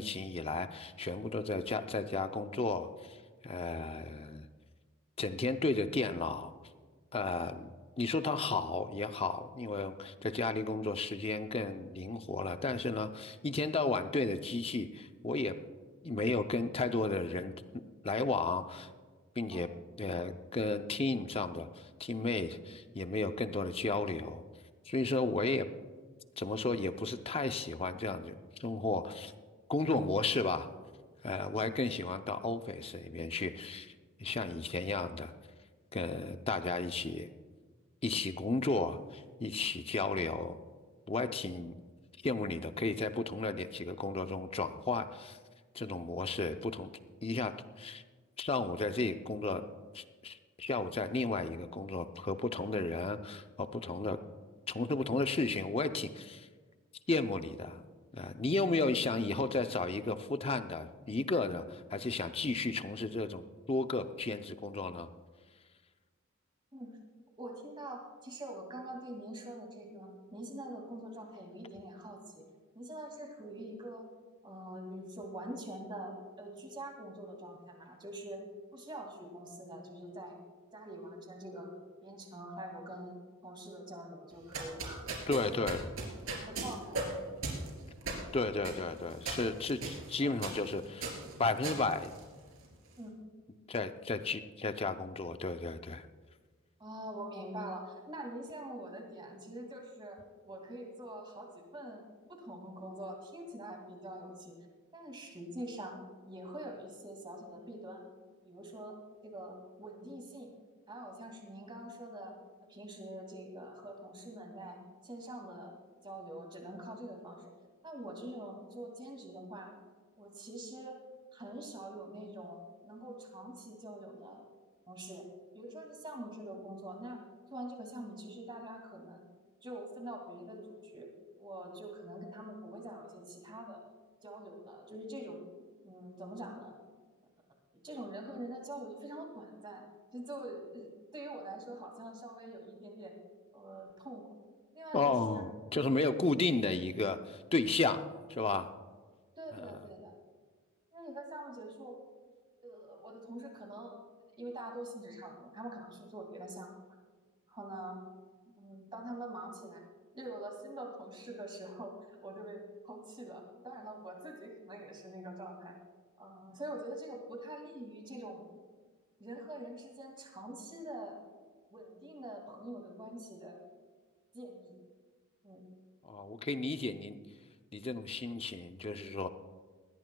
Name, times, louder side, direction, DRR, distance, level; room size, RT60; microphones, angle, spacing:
voice 1, 0.0-4.5 5.2-6.5 7.1-15.6 16.0-18.9 19.4-19.7 20.0-24.4 24.9-25.7 26.4-29.3 29.7-30.7 31.2-33.9 34.2-35.3 35.9-37.3 38.0-40.6 41.1-41.7 42.2-45.4 45.7-46.9 47.2-48.0 48.4-49.6 49.9-54.2 54.7-56.5 57.1-57.8 58.1-65.1 85.3-85.8 88.3-91.1 91.4-92.1 93.7-96.1 144.9-148.0 148.3-148.7 149.5-149.7 176.0-177.2 177.7-179.3, left 3 dB, 25° left, 10 dB, 0.5 m, -34 dB
voice 2, 67.4-72.4 72.7-74.1 74.4-78.4 78.7-80.4 80.7-81.7 82.0-83.2 83.4-85.0 85.3-85.8 86.4-87.2 90.2-90.4 93.0-93.2 96.8-100.2 100.4-102.0 102.3-104.5 104.9-106.0 106.3-108.0 108.4-109.0 109.2-110.5 110.9-112.3 112.7-115.7 116.0-117.5 117.8-119.7 120.2-121.0 121.3-124.4 124.9-125.3 125.5-127.2 127.5-129.2 129.6-131.1 131.4-133.8 134.2-135.4 135.8-136.8 137.8-139.8 140.1-143.1 143.5-144.3 144.7-145.4 149.4-150.2 150.9-152.0 152.6-154.0 154.4-156.7 157.5-158.0 158.6-159.8 160.1-161.9 162.2-165.7 166.2-168.4 169.2-171.2 171.7-173.6 174.3-174.7 175.4-175.6, right 1 dB, 20° right, 2 dB, 2.3 m, -45 dB
sound 1, 84.3-92.7, right 3 dB, 70° right, 3.5 m, -39 dB
20.5 x 17.0 x 2.3 m, 1.5 s
head